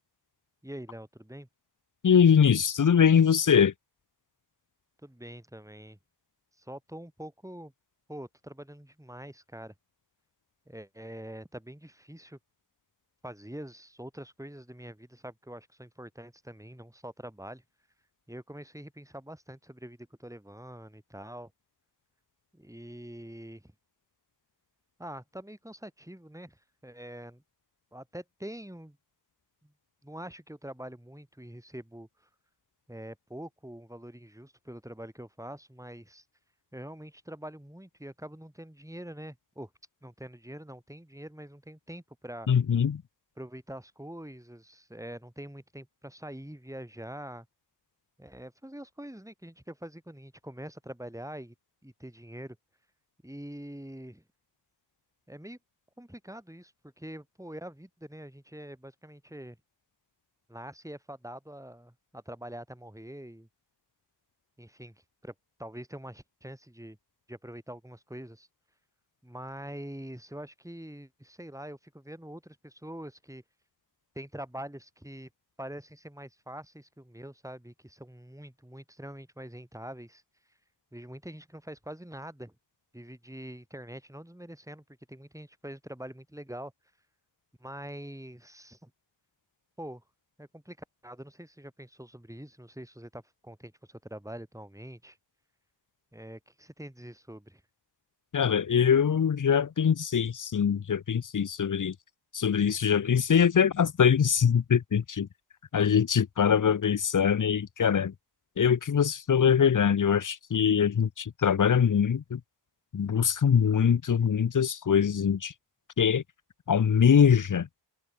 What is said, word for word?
E aí, Léo, tudo bem? E aí, Vinícius, tudo bem e você? Tudo bem também. Só tô um pouco. Pô, tô trabalhando demais, cara. É, é, tá bem difícil fazer as outras coisas da minha vida, sabe? Que eu acho que são importantes também, não só o trabalho. E aí eu comecei a repensar bastante sobre a vida que eu tô levando e tal. E. Ah, tá meio cansativo, né? É, até tenho. Não acho que eu trabalho muito e recebo é pouco, um valor injusto pelo trabalho que eu faço, mas eu realmente trabalho muito e acabo não tendo dinheiro, né? Ou não tendo dinheiro, não tenho dinheiro, mas não tenho tempo para Uhum. aproveitar as coisas, é, não tenho muito tempo para sair, viajar, é, fazer as coisas, né, que a gente quer fazer quando a gente começa a trabalhar e, e ter dinheiro. E é meio complicado isso, porque, pô, é a vida, né? A gente é basicamente é, nasce e é fadado a, a trabalhar até morrer enfim, para talvez ter uma chance de, de aproveitar algumas coisas. Mas eu acho que, sei lá, eu fico vendo outras pessoas que têm trabalhos que parecem ser mais fáceis que o meu, sabe? Que são muito, muito, extremamente mais rentáveis. Vejo muita gente que não faz quase nada, vive de internet, não desmerecendo, porque tem muita gente que faz um trabalho muito legal, mas, pô, é complicado. Eu não sei se você já pensou sobre isso, não sei se você está contente com o seu trabalho atualmente. É, o que que você tem a dizer sobre? Cara, eu já pensei, sim, já pensei sobre, sobre isso, já pensei até bastante, sim, a gente, a gente para pra pensar, né, e, cara, é o que você falou é verdade, eu acho que a gente trabalha muito, busca muito, muitas coisas, a gente quer, almeja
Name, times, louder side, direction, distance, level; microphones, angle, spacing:
voice 1, 0.6-1.5 5.0-6.0 6.6-7.7 8.1-9.7 10.7-12.4 13.2-17.6 18.3-21.5 22.5-23.7 25.0-27.4 27.9-29.0 29.6-29.7 30.0-32.3 32.9-36.2 36.7-39.7 40.0-42.5 43.4-47.5 48.2-51.5 51.8-52.6 53.2-54.2 55.3-55.6 56.0-59.6 60.5-63.5 64.6-65.3 65.6-67.0 67.3-68.5 69.2-73.4 74.1-75.3 75.6-80.2 80.9-82.5 82.9-86.7 87.6-88.9 89.8-90.0 90.4-95.2 96.1-97.6 102.7-102.8, right 1 dB, 5° right, 5.0 m, -44 dB
voice 2, 2.0-3.7 42.5-43.0 98.3-101.9 102.3-105.3 105.7-108.1 108.6-112.4 112.9-115.5 116.0-116.2 116.7-117.8, left 7 dB, 45° left, 0.6 m, -23 dB
wide cardioid pair, 60°, 43 cm